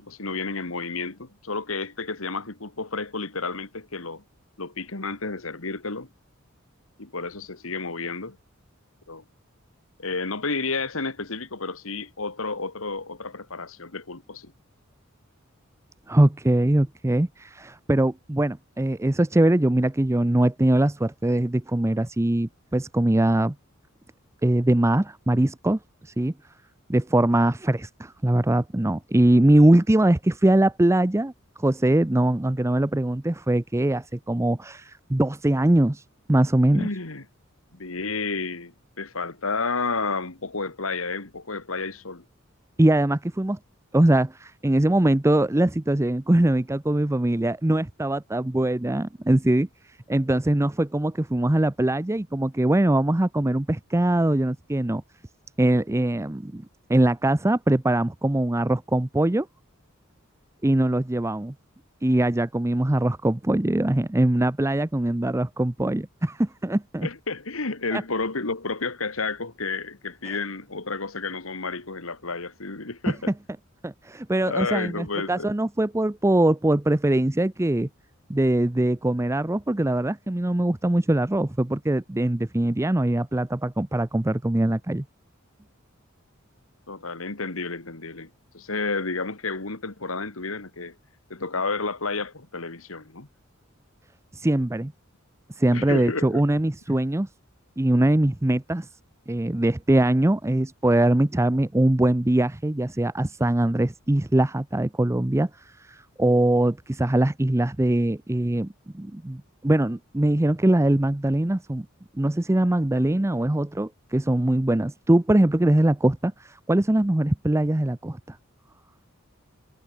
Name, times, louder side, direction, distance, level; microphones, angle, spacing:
voice 1, 0.0-4.2 4.6-6.1 7.0-8.4 9.1-9.2 10.0-14.5 36.7-37.2 37.7-42.2 67.0-73.3 74.4-75.5 86.9-90.9 91.3-93.3 95.7-96.4, left 3 dB, 85° left, 2.4 m, -31 dB
voice 2, 16.1-23.5 24.4-26.3 26.9-31.3 31.6-36.9 42.8-43.6 43.9-49.7 50.1-55.0 55.6-59.5 60.6-61.5 62.0-67.1 67.9-68.0 70.2-70.4 73.8-77.9 78.3-85.0 94.3-94.9 95.6-97.3 97.8-98.9 99.3-105.5 105.8-111.9 112.2-118.2, right 1 dB, 15° right, 0.6 m, -22 dB
head